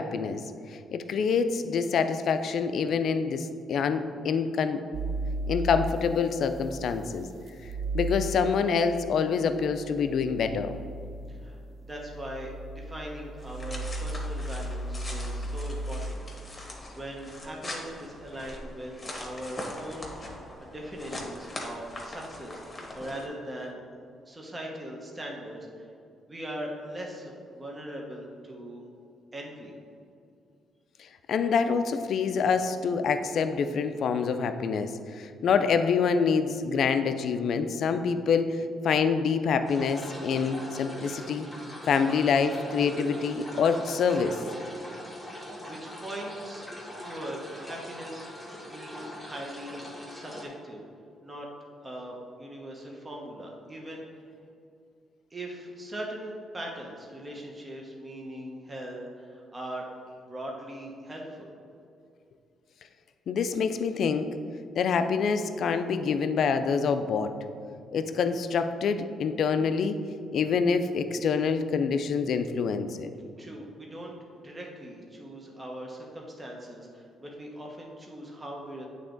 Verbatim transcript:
happiness. It creates dissatisfaction even in this un, in, con, in comfortable circumstances because someone else always appears to be doing better. That's why defining our personal values is so important. When happiness is aligned with our own definitions of success rather than societal standards, we are less vulnerable to envy. And that also frees us to accept different forms of happiness. Not everyone needs grand achievements. Some people find deep happiness in simplicity, family life, creativity, or service. Which points toward happiness being highly subjective, not a universal formula. Even if certain patterns, relationships, meaning, health are broadly helpful. This makes me think that happiness can't be given by others or bought. It's constructed internally, even if external conditions influence it. True, we don't directly choose our circumstances, but we often choose how we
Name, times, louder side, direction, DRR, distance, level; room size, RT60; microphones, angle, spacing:
voice 1, 0.0-4.8 5.5-7.3 7.9-10.8 31.3-41.5 41.9-44.4 63.3-64.3 64.8-67.3 67.9-70.0 70.3-73.1, left 5 dB, 65° left, 9 dB, 0.4 m, -26 dB
sound 1, 4.9-16.1, right 1 dB, 60° right, 0.4 m, -36 dB
voice 2, 11.3-11.6 11.9-18.9 19.2-20.1 20.6-23.8 24.3-25.9 26.3-28.8 29.3-29.7 45.7-46.6 47.0-48.3 48.6-49.8 50.1-50.8 51.2-51.5 51.8-54.0 55.3-59.9 60.3-61.5 73.4-78.9, right 1 dB, 20° right, -1 dB, 1.0 m, -40 dB
sound 2, 13.4-23.3, left 1 dB, 20° left, 1.3 m, -41 dB
sound 3, 39.7-50.5, left 1 dB, 5° left, 1.4 m, -42 dB
8.6 x 3.5 x 3.9 m, 2.4 s
cardioid pair, 90°, 0 cm